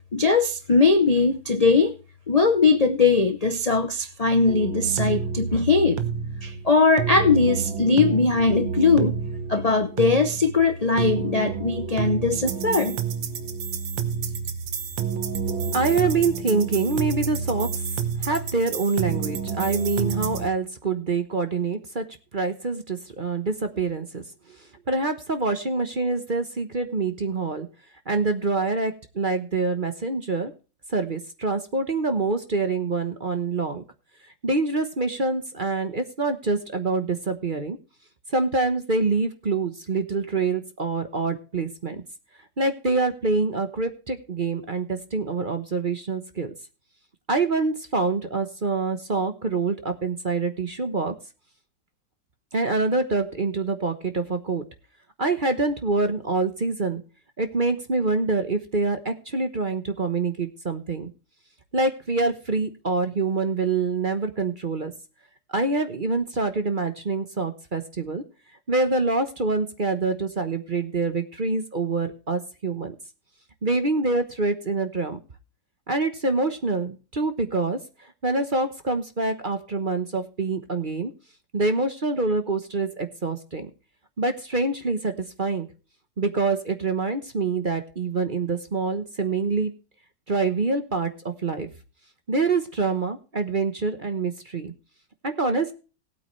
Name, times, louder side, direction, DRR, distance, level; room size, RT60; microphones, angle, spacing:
voice 1, 0.1-1.9 2.3-6.0 6.4-9.2 9.5-13.0, left 4 dB, 40° left, 8 dB, 0.5 m, -20 dB
sound 1, 4.5-20.5, right 6 dB, 90° right, 1.9 m, -29 dB
voice 2, 15.7-17.7 18.2-22.0 22.3-24.2 24.6-27.7 28.1-30.5 30.9-33.8 34.4-37.8 38.3-42.0 42.6-46.5 47.3-51.1 52.5-54.6 55.2-57.0 57.4-61.1 61.7-64.9 65.5-68.2 68.7-72.9 73.6-75.2 75.9-81.1 81.5-83.7 84.2-85.7 86.2-89.7 90.3-91.7 92.3-94.7 95.2-95.7, right 3 dB, 35° right, 8 dB, 1.0 m, -26 dB
18.5 x 8.5 x 3.2 m, 0.34 s
omnidirectional pair, 2.0 m